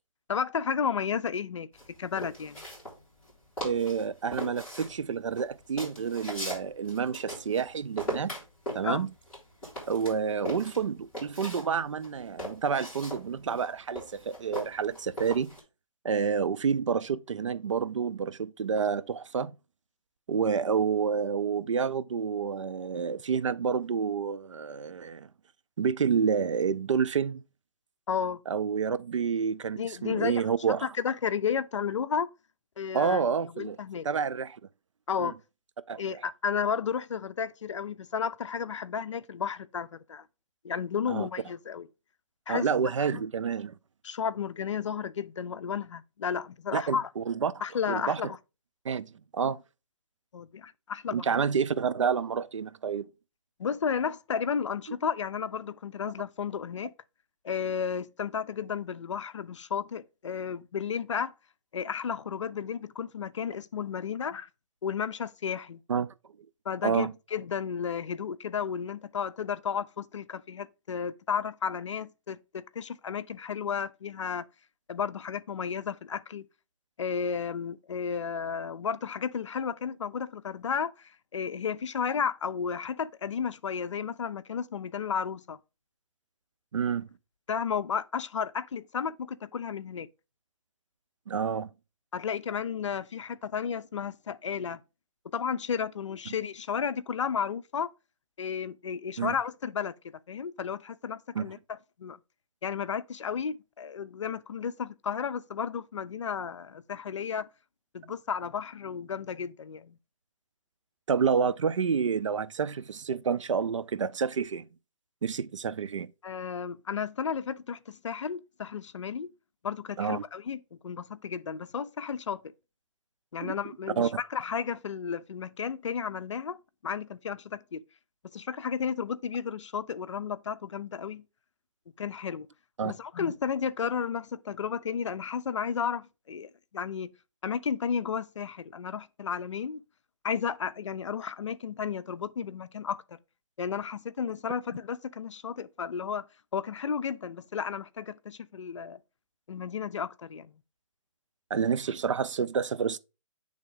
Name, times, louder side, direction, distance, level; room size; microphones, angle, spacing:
voice 1, 0.3-1.7 2.0-2.6 8.8-9.0 28.1-28.4 29.7-30.5 30.8-32.3 32.8-33.2 33.6-34.1 35.1-35.4 36.0-40.2 40.6-41.9 42.5-43.2 44.0-47.1 47.6-48.4 50.3-51.3 53.6-56.9 57.4-61.3 61.7-64.5 64.8-65.8 66.7-74.5 74.9-76.5 77.0-85.6 87.5-90.1 92.1-94.8 95.2-97.9 98.4-100.0 100.3-102.2 102.6-107.5 107.9-110.0 116.2-119.3 119.6-122.4 123.3-126.6 126.8-127.8 128.3-131.2 132.0-132.5 132.8-137.1 137.4-139.8 140.2-143.2 143.6-146.2 146.5-149.0 149.5-150.6, left 7 dB, 60° left, 0.5 m, -33 dB
sound 1, 1.8-3.3 3.6-4.1 4.3-7.7 8.0-11.7 12.0-15.6, equal, 5° left, 3.5 m, -39 dB
voice 2, 3.6-8.4 8.7-9.1 9.9-15.5 16.0-19.5 20.3-25.3 25.8-27.4 28.5-30.9 32.9-33.8 34.0-34.6 35.2-35.3 35.9-36.2 41.1-41.3 42.5-43.8 46.7-47.5 47.9-48.2 48.8-49.6 51.1-53.1 65.9-66.1 66.8-67.1 86.7-87.1 91.3-91.7 99.2-99.4 101.3-101.5 111.1-114.7 115.2-116.1 120.0-120.2 123.4-123.5 124.0-124.2 132.8-132.9 151.5-153.0, right 6 dB, 65° right, 0.5 m, -29 dB
8.8 x 3.5 x 3.6 m
hypercardioid pair, 155°, 17 cm